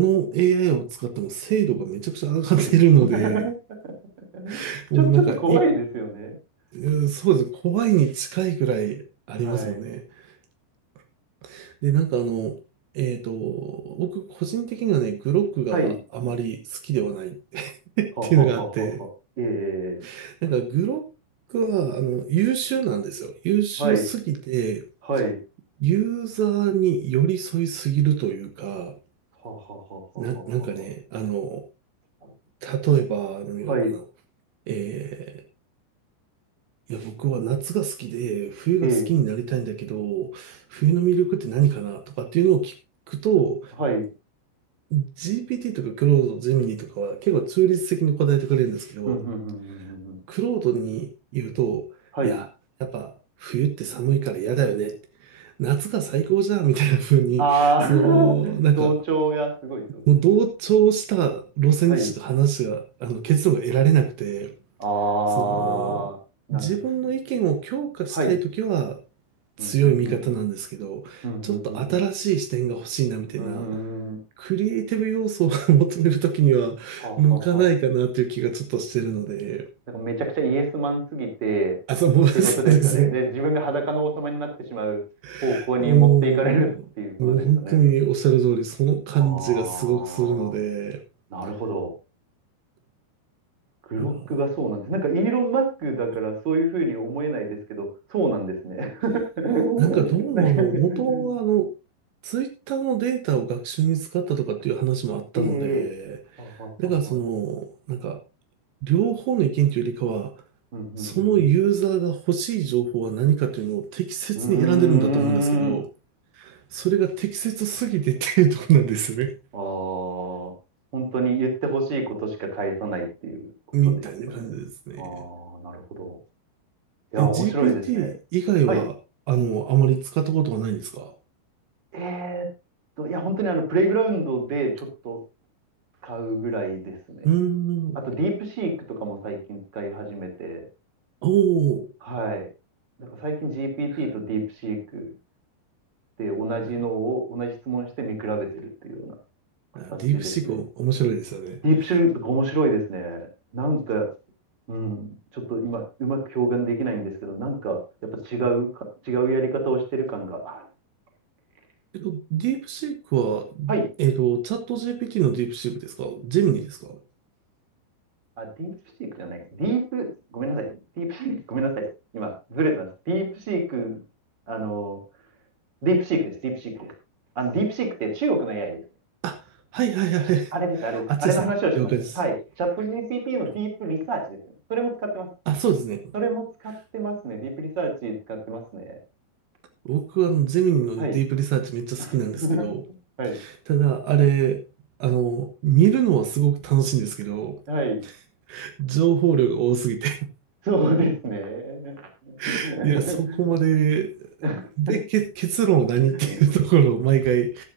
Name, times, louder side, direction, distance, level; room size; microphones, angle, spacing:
voice 1, 0.0-3.4 4.5-5.6 6.7-10.0 11.4-12.6 13.0-19.0 20.0-21.0 21.5-24.8 25.8-28.9 30.2-31.6 32.6-34.0 34.7-35.3 36.9-42.7 43.1-43.7 44.9-49.2 50.3-51.9 52.2-52.5 52.8-53.1 53.4-55.0 55.2-58.9 60.1-64.5 65.4-66.1 66.5-69.0 69.6-73.7 74.4-79.7 81.9-83.1 85.2-86.7 87.2-91.0 94.0-94.2 99.8-101.7 102.2-108.2 108.8-110.3 111.0-115.8 116.4-119.3 123.7-125.1 127.2-128.9 129.3-131.1 137.2-138.0 141.2-141.9 149.8-151.6 161.9-163.7 164.0-167.0 179.2-179.4 179.7-180.5 181.1-181.5 181.8-182.0 185.5-186.0 189.9-192.8 193.3-194.6 195.0-197.6 198.5-200.2 202.4-204.3 204.8-207.7, right 10 dB, 75° right, 3.4 m, -23 dB
voice 2, 3.1-3.5 3.8-4.6 4.9-6.4 9.4-9.8 15.7-16.0 18.2-18.9 19.4-20.0 23.8-24.1 25.0-25.4 29.4-30.7 32.2-32.3 33.7-34.0 38.8-39.1 43.8-44.1 49.1-50.2 52.1-52.4 57.4-60.0 61.9-62.1 64.8-66.2 66.5-66.7 68.1-68.3 69.6-70.3 71.2-71.9 73.4-74.2 77.0-77.6 79.9-81.8 82.3-85.0 85.4-86.7 87.0-87.9 89.2-90.5 91.3-91.9 93.9-101.3 105.3-105.9 106.4-107.2 110.7-111.4 114.4-115.8 119.5-120.5 120.9-123.5 123.8-124.5 125.0-126.2 127.1-128.1 128.7-128.8 131.9-132.5 133.0-135.2 136.0-137.3 137.9-140.6 142.0-142.5 143.0-145.1 146.2-149.1 149.9-150.6 151.6-153.3 153.5-154.1 154.7-155.1 155.3-157.8 158.2-160.6 163.7-163.9 168.4-168.7 169.0-171.9 172.1-174.0 174.5-175.0 175.8-176.9 177.3-178.8 180.5-184.4 184.7-185.3 186.1-188.9 191.0-191.2 192.0-192.7 193.2-193.4 197.7-198.0 200.6-203.5 204.4-205.0 206.1-206.5, right 3 dB, 25° right, 3.1 m, -26 dB
15.0 x 11.0 x 2.7 m
omnidirectional pair, 5.2 m